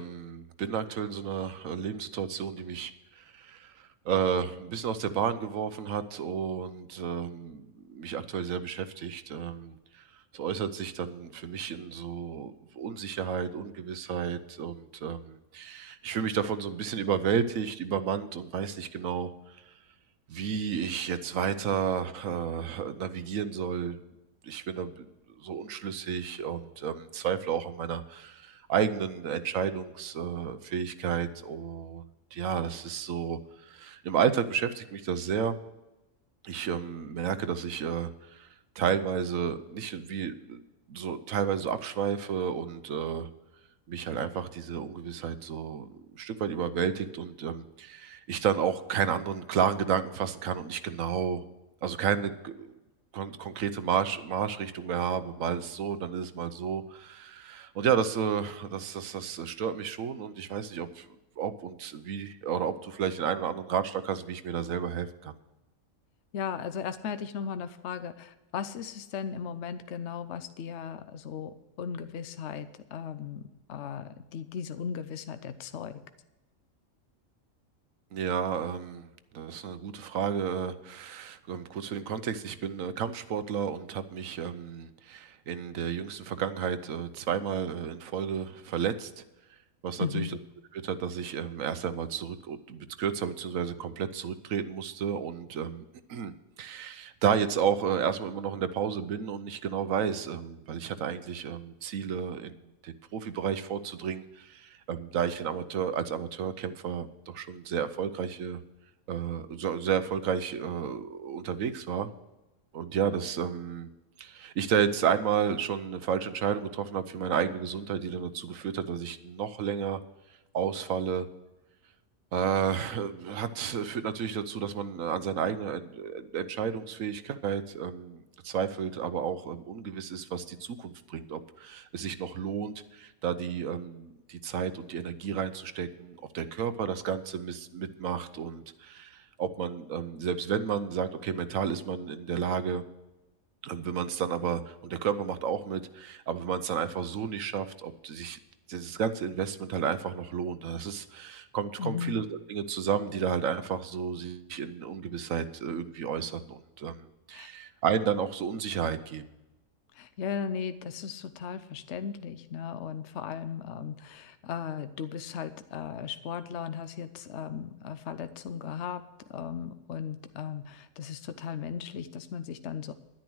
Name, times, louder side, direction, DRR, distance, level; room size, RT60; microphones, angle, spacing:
voice 1, 0.0-10.0 10.3-19.6 20.3-24.0 24.4-25.1 25.4-35.6 36.4-38.5 38.8-40.6 40.9-43.3 43.9-51.4 51.8-52.7 53.1-61.1 61.4-65.3 78.1-79.1 79.3-89.2 89.8-90.3 90.7-108.6 109.1-112.1 112.7-113.9 114.2-120.0 120.5-121.3 122.3-142.8 143.6-148.4 148.7-159.2, right 7 dB, 80° right, 11 dB, 1.2 m, -32 dB
voice 2, 66.3-76.0 90.0-90.3 151.8-152.2 157.3-157.5 159.9-169.0 169.3-172.9, left 7 dB, 65° left, 10 dB, 0.9 m, -36 dB
10.5 x 10.0 x 6.2 m, 1.0 s
omnidirectional pair, 1.4 m